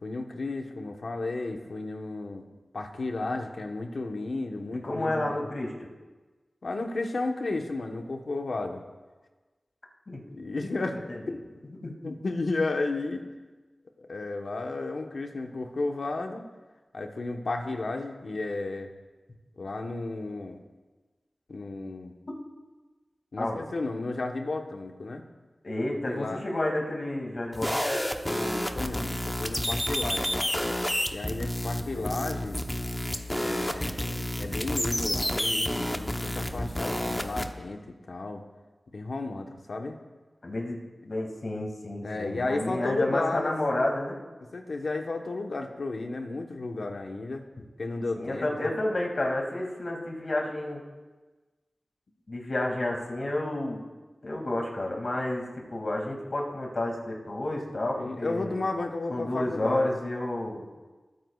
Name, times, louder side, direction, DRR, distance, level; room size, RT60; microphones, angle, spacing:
voice 1, 0.0-2.5 2.7-5.5 6.6-8.8 10.3-11.4 12.0-13.3 14.0-16.5 16.9-18.9 19.6-20.6 21.5-22.1 23.3-25.2 26.1-26.4 28.3-30.5 31.1-32.6 33.4-37.8 38.1-38.4 38.9-40.0 42.0-43.5 44.5-47.4 47.8-48.7 58.0-60.0, left 2 dB, 80° left, 3 dB, 1.1 m, -33 dB
voice 2, 4.7-5.9 10.1-10.2 11.1-11.4 11.8-11.9 22.3-22.4 23.4-23.6 25.6-28.1 31.9-32.1 40.4-44.2 48.1-50.8 52.3-53.8 54.2-58.6 59.1-60.6, left 1 dB, 65° left, 0 dB, 2.3 m, -30 dB
sound 1, 27.5-37.5, left 1 dB, 10° left, 0.9 m, -30 dB
21.0 x 9.5 x 2.4 m, 1.3 s
wide cardioid pair, 55°, 0 cm